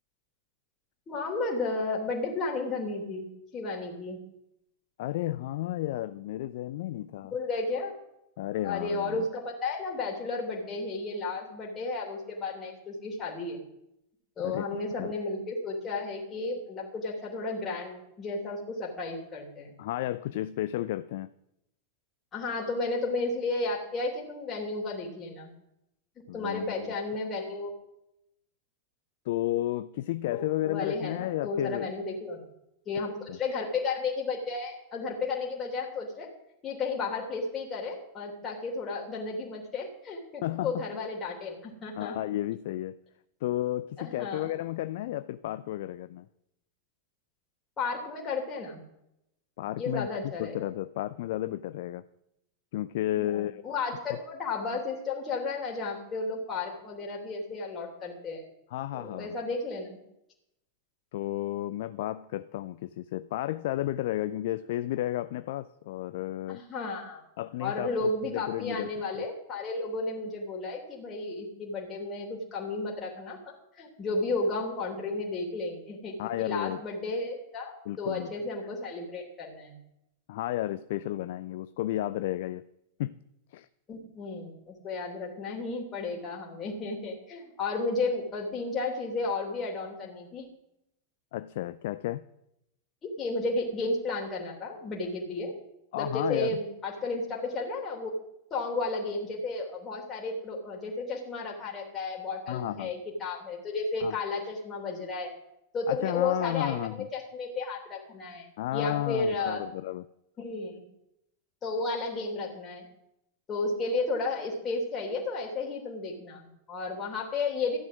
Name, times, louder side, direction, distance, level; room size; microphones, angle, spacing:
voice 1, 1.1-4.2 7.3-7.9 8.6-13.6 14.4-19.7 22.3-25.5 26.2-27.7 30.3-32.4 32.9-36.3 36.6-42.2 44.0-44.5 47.8-48.8 49.8-50.5 53.2-58.4 58.9-60.0 66.5-67.2 67.6-73.4 73.8-79.7 83.9-90.4 93.0-95.5 96.0-98.1 98.5-105.3 105.7-108.5 108.7-109.6 110.4-110.8 111.6-112.9 113.5-117.8, left 3 dB, 25° left, 3.2 m, -33 dB
voice 2, 5.0-7.3 8.4-9.3 14.4-14.6 15.0-15.1 19.8-21.3 26.3-26.9 29.3-31.9 33.3-33.4 40.4-40.9 42.0-43.0 43.4-46.3 49.6-52.0 52.7-53.6 58.7-59.4 61.1-66.6 67.4-69.2 76.2-76.8 77.9-78.3 80.3-82.6 83.0-83.2 83.5-83.7 91.3-92.2 95.9-96.6 102.5-102.9 104.0-104.2 105.9-107.1 108.6-110.0, left 14 dB, 55° left, 0.4 m, -32 dB
13.5 x 10.5 x 6.3 m
figure-of-eight pair, 90°, 0 cm